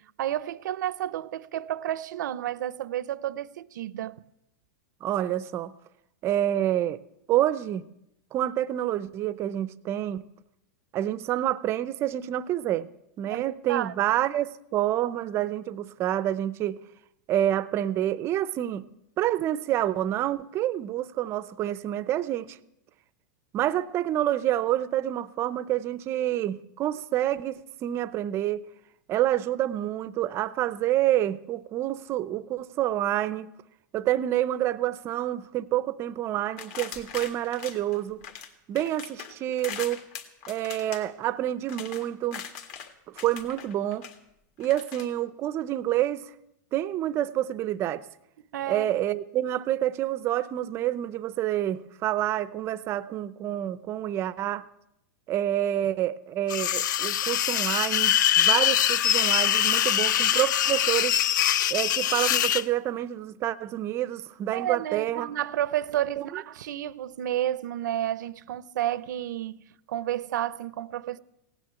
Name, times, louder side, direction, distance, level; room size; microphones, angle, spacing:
voice 1, 0.0-4.2 13.3-13.9 48.5-49.0 64.5-71.2, right 12 dB, 80° right, 0.7 m, -31 dB
voice 2, 5.0-5.7 6.2-7.0 7.3-7.8 8.3-10.2 10.9-12.9 13.2-16.8 17.3-18.8 19.2-22.6 23.5-28.6 29.1-33.5 33.9-38.2 38.7-40.0 40.5-42.4 43.1-44.1 44.6-46.3 46.7-48.0 48.7-54.6 55.3-61.2 61.7-65.3 66.2-66.4, right 13 dB, 25° right, 0.6 m, -28 dB
Aluminium Cans Crushed, 36.6-38.5 38.8-42.9 43.2-44.2 44.6-45.1, left 7 dB, 40° left, 1.9 m, -40 dB
sound 1, 56.5-62.6, left 11 dB, 80° left, 0.5 m, -23 dB
17.0 x 9.5 x 8.8 m
supercardioid pair, 155°, 10 cm